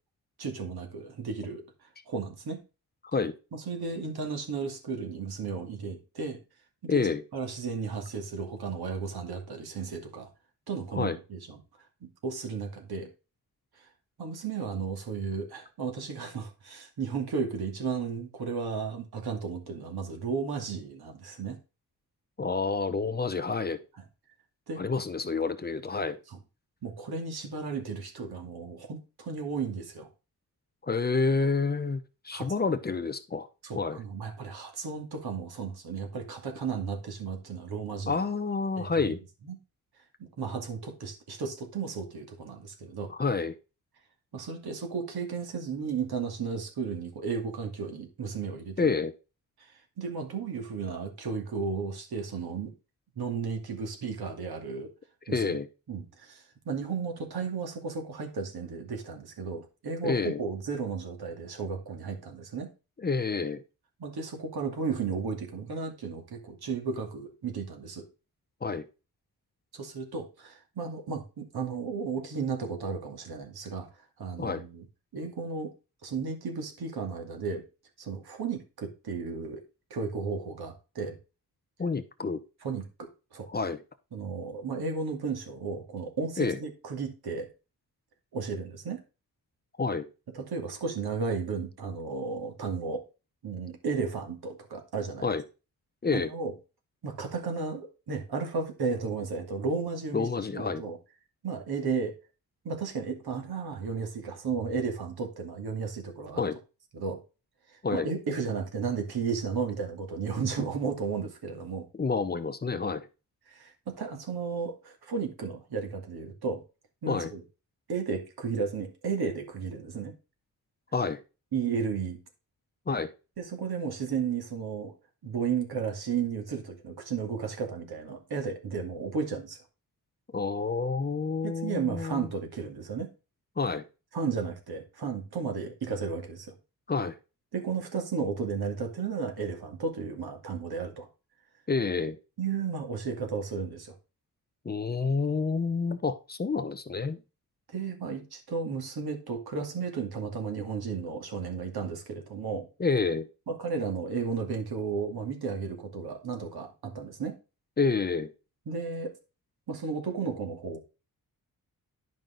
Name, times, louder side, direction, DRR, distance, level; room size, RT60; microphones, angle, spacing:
voice 1, 0.4-1.6 2.1-2.6 3.5-6.4 6.8-7.1 7.3-10.3 10.7-11.6 12.0-13.1 13.8-13.9 14.2-21.6 24.7-24.8 26.3-26.4 26.8-30.1 32.3-32.5 33.6-38.2 38.8-39.2 39.4-39.6 40.2-43.1 44.3-48.9 50.0-52.7 53.2-54.9 55.3-55.6 55.9-62.7 64.0-68.1 69.7-73.9 74.2-74.9 75.1-75.7 76.0-77.6 78.0-79.6 79.9-81.2 82.6-83.5 84.1-87.5 88.3-89.0 90.3-93.0 93.4-95.3 96.1-96.5 97.0-101.0 101.4-102.1 102.6-106.5 106.9-107.2 107.7-111.8 113.5-116.6 117.0-117.4 117.9-120.1 121.5-122.2 123.4-124.9 125.2-129.6 131.4-133.1 134.1-136.5 137.5-141.1 142.4-143.9 147.7-152.7 153.5-157.4 158.7-159.1 159.7-160.8, right 5 dB, 85° right, 3 dB, 2.4 m, -34 dB
voice 2, 6.9-7.2 11.0-11.2 22.4-23.8 24.8-26.2 30.8-33.5 33.7-34.0 38.1-39.2 43.1-43.5 48.8-49.1 55.3-55.7 60.0-60.4 63.0-63.6 68.6-68.9 74.4-74.6 81.8-82.4 83.5-83.8 86.4-86.6 89.8-90.1 95.2-95.4 96.0-96.3 100.1-100.8 106.4-106.6 107.8-108.1 112.0-113.1 117.1-117.3 120.9-121.2 122.9-123.1 130.3-132.3 133.6-133.8 136.9-137.1 141.7-142.2 144.6-147.2 152.8-153.3 157.8-158.3, left 4 dB, 25° left, 10 dB, 0.7 m, -28 dB
11.0 x 5.3 x 3.8 m, 0.30 s
wide cardioid pair, 150°, 37 cm